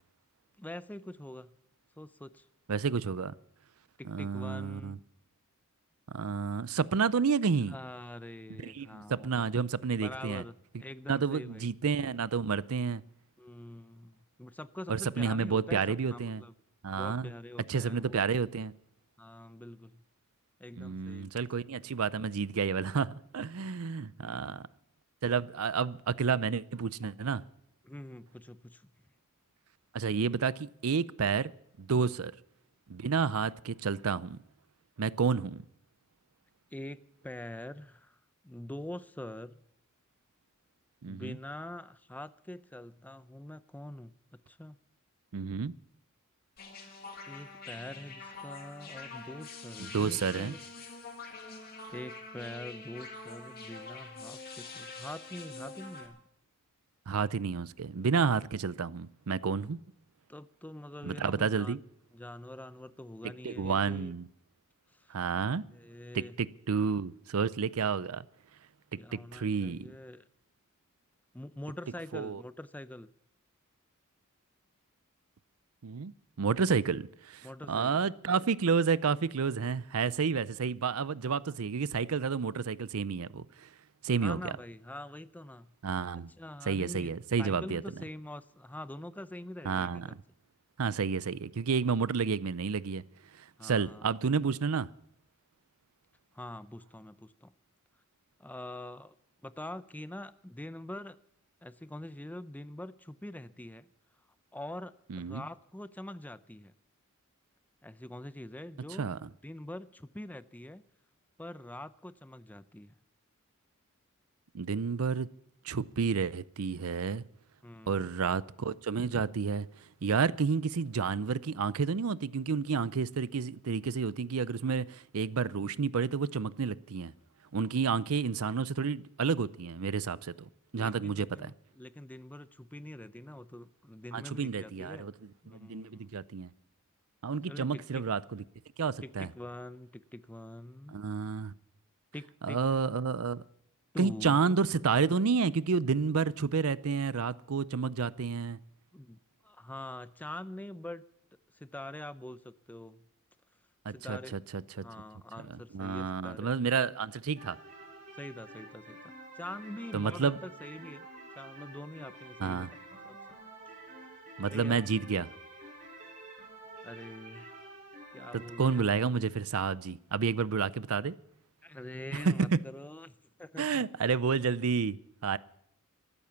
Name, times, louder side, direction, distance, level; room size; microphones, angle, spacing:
voice 1, 0.6-1.6 2.0-2.5 4.0-5.0 7.7-9.5 10.0-11.7 13.4-16.5 16.9-18.3 19.2-20.0 20.6-21.3 24.2-24.6 27.8-28.9 36.7-38.2 38.4-39.6 41.1-44.1 44.5-44.8 47.3-50.6 51.9-56.2 60.3-61.8 62.1-64.1 64.9-65.1 65.7-66.4 69.0-70.3 71.3-73.1 77.4-78.0 84.2-85.7 86.4-90.2 92.2-92.3 93.6-94.1 96.3-97.5 98.4-99.2 99.4-101.2 101.6-103.9 104.5-106.7 107.8-109.1 109.4-110.8 111.4-112.9 117.6-118.1 130.7-135.1 135.4-136.1 137.5-138.0 139.0-141.0 142.1-142.6 143.9-144.6 148.9-151.0 151.5-153.0 153.9-154.4 154.7-156.5 158.2-161.1 161.4-163.2 164.5-164.8 166.8-167.5 168.1-168.9 171.6-173.1 173.4-173.9, left 1 dB, 10° left, 0.5 m, -45 dB
voice 2, 2.7-3.3 4.0-5.0 6.1-7.7 8.6-10.4 11.1-13.0 14.9-16.4 16.8-17.3 17.7-18.7 20.8-24.6 25.2-27.4 29.9-31.5 31.8-32.3 32.9-34.4 35.0-35.6 41.0-41.4 45.3-45.7 49.9-50.5 57.1-59.8 61.0-61.8 63.4-64.2 65.1-65.6 66.1-68.2 69.1-69.9 72.1-72.4 75.8-76.1 76.4-83.7 84.0-84.5 85.8-86.3 86.7-87.8 89.6-90.2 90.8-93.0 93.4-94.9 105.1-105.5 109.0-109.3 114.5-115.3 115.6-117.2 117.9-119.7 120.0-127.1 127.5-131.5 134.1-135.1 135.5-136.5 137.2-138.4 138.8-139.3 140.9-141.5 142.4-143.4 144.0-148.6 153.9-154.9 155.5-157.6 159.9-160.4 162.4-162.7 164.4-165.3 168.3-171.1 172.1-172.3 173.6-175.0 175.2-175.4, right 5 dB, 85° right, 0.6 m, -30 dB
sound 1, 46.6-56.1, left 3 dB, 45° left, 2.2 m, -45 dB
sound 2, 157.3-168.8, right 2 dB, 35° right, 7.0 m, -49 dB
14.0 x 12.5 x 7.1 m
head